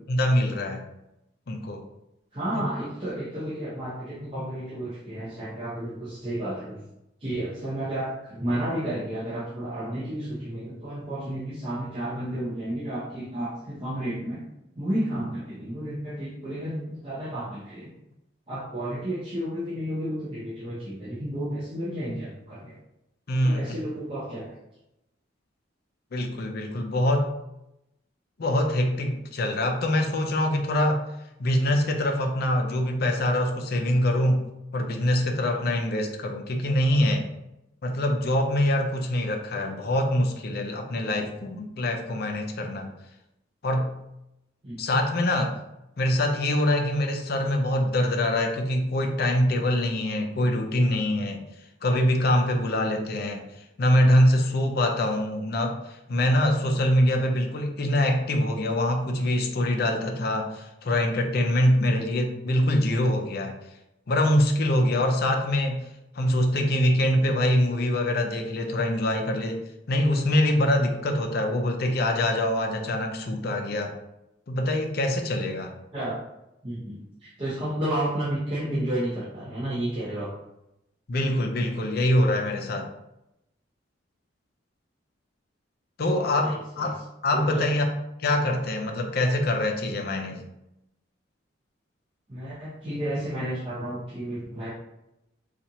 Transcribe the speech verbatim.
बंदा मिल रहा है उनको। तो हाँ, एक तो एक तो देखिए मार्केट इतनी कॉम्पिटिटिव हो चुकी है, चाहे पे आपने बिल्कुल सही बात है कि असल में अगर आप मना भी करेंगे, अगर आप थोड़ा अड़ने की भी सोचेंगे ना, तो अनफॉर्चुनेटली सामने चार बंदे मिल जाएंगे जो आपकी आपसे कम रेट में वही काम कर देंगे, वो इनका ठीक बोलेंगे तो उनसे ज्यादा काम करके देंगे। अब क्वालिटी अच्छी होगी कि नहीं होगी वो तो डिबेटेबल चीज है, लेकिन लोग ऐसे मिल जाएंगे आपको करके। तो ऐसे हम्म। लोगों को आप क्या करेंगे? बिल्कुल बिल्कुल, बहुत बहुत हेक्टिक चल रहा है। अब तो मैं सोच रहा हूँ कि थोड़ा बिजनेस की तरफ अपना जो भी पैसा आ रहा है उसको सेविंग करूँ और बिजनेस की तरफ अपना इन्वेस्ट करूँ, क्योंकि नहीं है मतलब जॉब में यार कुछ नहीं रखा है, बहुत मुश्किल है अपने लाइफ को लाइफ को मैनेज करना। और साथ में ना मेरे साथ ये हो रहा है कि मेरे सर में बहुत दर्द रह रहा है, क्योंकि कोई टाइम टेबल नहीं है, कोई रूटीन नहीं है। कभी भी काम पे बुला लेते हैं, ना मैं ढंग से सो पाता हूँ ना। मैं ना सोशल मीडिया पे बिल्कुल इतना एक्टिव हो गया, वहां कुछ भी स्टोरी डालता था, थोड़ा एंटरटेनमेंट मेरे लिए बिल्कुल जीरो हो गया है। बड़ा मुश्किल हो गया। और साथ में हम सोचते कि वीकेंड पे भाई मूवी वगैरह देख ले, थोड़ा एंजॉय कर ले, नहीं उसमें भी बड़ा दिक्कत होता है। वो बोलते कि आज आ जाओ, आज अचानक शूट आ गया। तो बताइए कैसे चलेगा। क्या? हम्म हम्म। तो इसका मतलब आप अपना वीकेंड भी इंजॉय नहीं कर पा रहे हैं ना, ये कह रहे हो आप? बिल्कुल बिल्कुल यही हो रहा है मेरे साथ। तो आप नाइस आप नाइस। आप तो बताइए, आप क्या करते हैं, मतलब कैसे कर रहे हैं चीजें मैनेज। मैं चीजें ऐसे मैनेज कर रहा हूँ कि मैं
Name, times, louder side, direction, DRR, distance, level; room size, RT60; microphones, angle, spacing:
voice 1, 0.1-0.8 1.5-1.8 2.5-2.6 23.3-23.6 26.1-27.3 28.4-31.0 31.4-34.5 34.7-37.3 37.8-42.9 43.6-43.9 44.8-45.6 46.0-51.4 51.8-53.4 53.8-63.6 64.1-65.9 66.2-69.6 69.9-74.0 74.5-75.7 81.1-82.9 86.0-87.9 88.2-90.5, left 1 dB, 50° left, 3 dB, 0.5 m, -24 dB
voice 2, 2.3-6.8 7.2-14.4 14.8-17.9 18.5-22.8 23.4-24.6 44.6-44.8 75.9-76.2 76.6-80.3 86.4-86.9 87.3-87.7 92.3-94.7, right 1 dB, 30° right, -8 dB, 0.7 m, -32 dB
4.2 x 2.5 x 2.8 m, 0.87 s
head